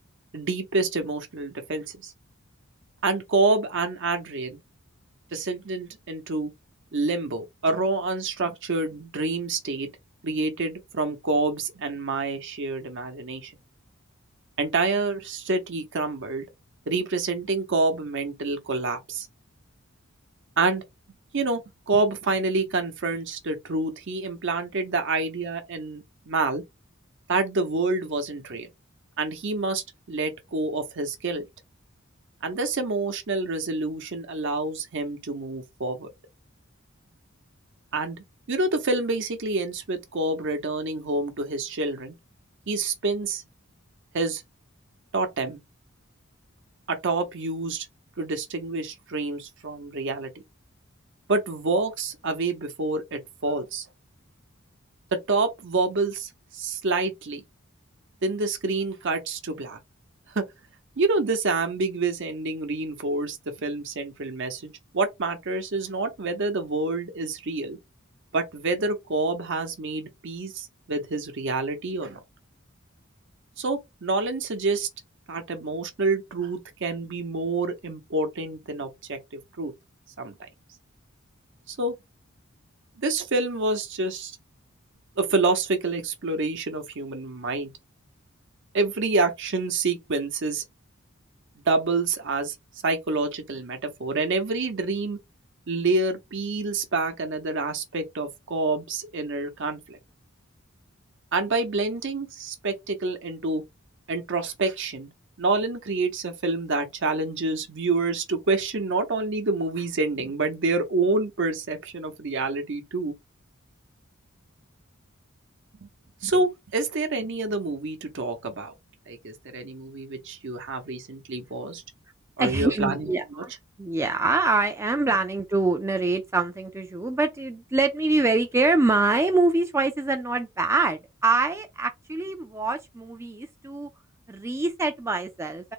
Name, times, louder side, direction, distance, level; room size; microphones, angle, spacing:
voice 1, 0.3-2.1 3.0-4.6 5.3-6.5 6.9-9.9 10.2-13.5 14.6-16.4 16.9-19.3 20.6-20.8 21.3-26.6 27.3-28.7 29.2-31.5 32.4-36.1 37.9-38.2 38.5-42.2 42.7-43.4 44.1-44.4 45.1-45.6 46.9-47.9 48.2-50.3 51.3-53.9 55.1-57.4 58.2-59.8 60.3-60.5 61.0-67.8 68.3-72.2 73.6-74.9 75.3-79.7 80.2-80.5 81.7-81.9 83.0-84.4 85.2-87.7 88.7-90.6 91.7-92.5 92.8-95.2 95.7-100.0 101.3-103.6 104.1-105.1 105.4-113.1 115.8-115.9 116.2-118.7 119.1-121.8 122.4-123.1, right 3 dB, 65° right, 0.8 m, -27 dB
voice 2, 122.4-123.5 123.8-133.9 134.3-135.7, right 3 dB, 15° right, 0.3 m, -24 dB
3.5 x 2.1 x 3.5 m
head